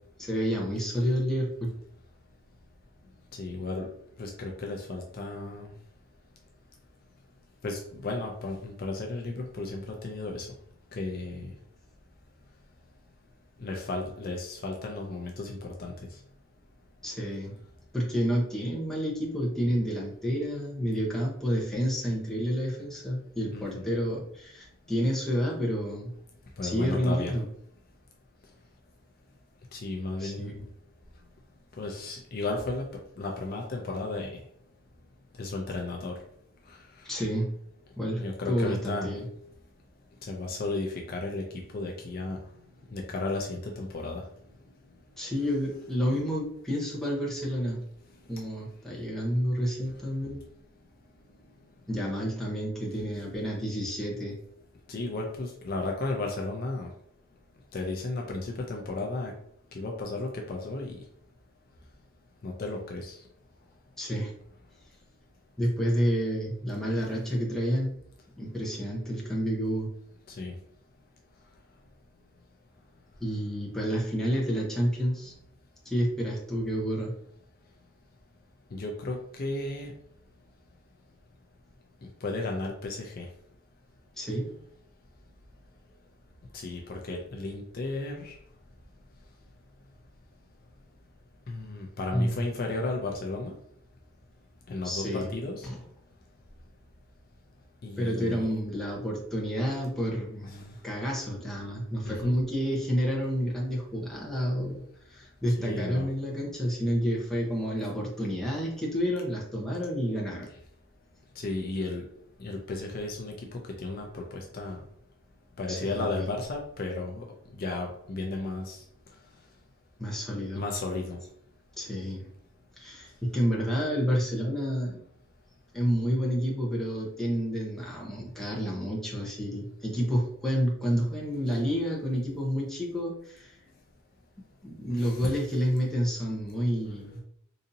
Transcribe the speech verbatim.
Se veía muy sólido el Liverpool. Sí, igual, pues creo que les falta. Pues bueno, pa- para hacer el Liverpool siempre ha tenido eso, que le fal- les faltan los momentos importantes. Sí. Porque no tienen mal equipo, tienen delantera, mediocampo, defensa, increíble la defensa. Y el Ujú. portero tiene su edad, pero Pero es sigue bueno todavía. rindiendo. Sí, más bien, Sí, pues igual fue la, la primera temporada de, de su entrenador. sí. Igual Yo creo que estuvo bastante ahorita bien. se va a solidificar el equipo de aquí a de cara a la siguiente temporada. Sí, yo lo mismo pienso para el Barcelona. Como está llegando recién también. Yamal también, que tiene apenas diecisiete. Sí, igual pues la verdad con el Barcelona te dicen a principio de temporada que iba a pasar lo que pasó y no te lo crees. Sí. Después de la mala racha que traían, impresionante el cambio que hubo. Sí, Y para las finales de la Champions, ¿qué esperas tú que ocurra? yo creo que puede ganar el P S G. Sí, Sí, porque el Inter mm, para mí fue inferior al Barcelona en los dos sí. partidos. Pero Y tuvieron la oportunidad por cagazo, nada más. No fue ujú, como que generaron grandes jugadas o sí, destacaron no. en la cancha, sino que fue como las oportunidades que tuvieron, las tomaron y ganaron. Sí, y el, y el P S G es un equipo que tiene una propuesta parecida a la del Sí, Barça, pero ya viene más, más sólido. más sólido. Sí. Y que en verdad el Barcelona es un muy buen equipo, pero tienden a cagarla mucho. Así. Equipos juegan, cuando juegan la liga con equipos muy chicos, los goles que les meten son muy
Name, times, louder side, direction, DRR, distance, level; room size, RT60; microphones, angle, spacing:
voice 1, 0.2-1.7 17.0-17.6 17.9-26.1 26.6-27.4 30.2-30.6 37.0-37.5 38.0-39.3 45.2-47.8 48.3-50.4 51.9-54.4 64.0-64.3 65.6-67.9 68.4-69.9 73.2-75.3 75.8-77.1 84.2-84.5 92.1-92.4 94.8-95.3 95.6-95.8 98.0-104.8 105.1-110.5 115.7-116.3 120.0-120.6 121.8-122.2 122.8-125.0 125.7-133.5 134.6-137.2, equal, ahead, -4 dB, 0.8 m, -29 dB
voice 2, 3.4-3.9 4.2-5.7 7.6-10.5 10.9-11.5 13.6-15.9 23.5-23.8 26.6-27.3 29.7-30.5 31.8-32.9 33.2-34.3 35.4-36.2 36.7-36.8 38.2-39.1 40.3-41.4 41.7-42.4 42.9-44.2 54.9-56.9 57.7-59.3 59.7-61.0 62.4-63.2 70.4-70.5 78.7-79.9 82.0-83.3 86.5-88.3 91.5-93.6 94.7-95.7 97.8-98.5 100.4-100.6 102.0-102.4 105.6-106.1 111.4-112.0 112.4-114.8 115.6-117.2 117.5-118.8 120.6-121.2 134.9-135.3, left 2 dB, 45° left, 1 dB, 0.5 m, -34 dB
3.9 x 2.7 x 2.6 m, 0.70 s
head